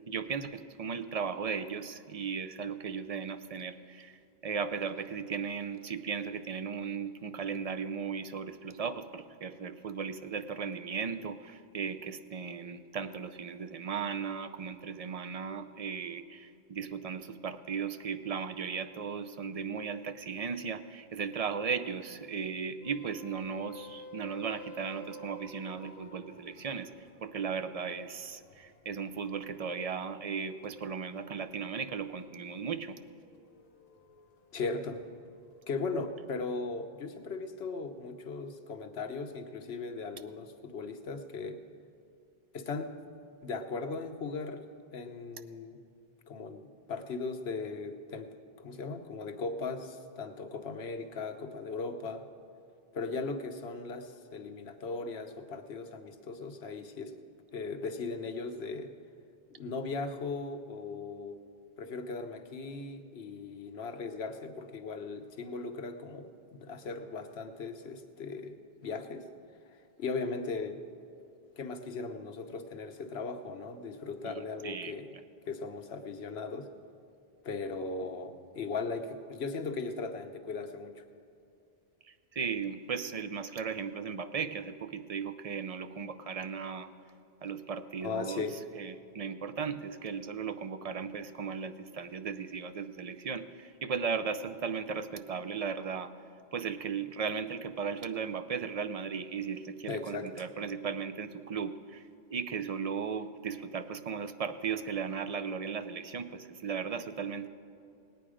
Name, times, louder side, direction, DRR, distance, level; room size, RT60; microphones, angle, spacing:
voice 1, 0.1-33.0 74.2-74.9 82.0-86.9 87.4-88.5 88.7-96.1 96.5-107.5, right 6 dB, 45° right, 11 dB, 0.5 m, -36 dB
sound 1, 22.8-36.0, left 1 dB, 45° left, 0.8 m, -53 dB
voice 2, 34.5-35.0 35.7-41.6 42.5-43.0 43.4-44.7 44.9-45.8 46.3-52.2 52.9-57.1 57.5-58.9 59.6-61.4 61.8-68.5 68.8-69.3 70.0-70.8 71.6-75.1 75.5-76.7 77.4-81.0 88.0-88.6 99.9-100.5, left 4 dB, 90° left, 6 dB, 1.2 m, -38 dB
19.0 x 9.3 x 5.0 m, 2.5 s
omnidirectional pair, 1.0 m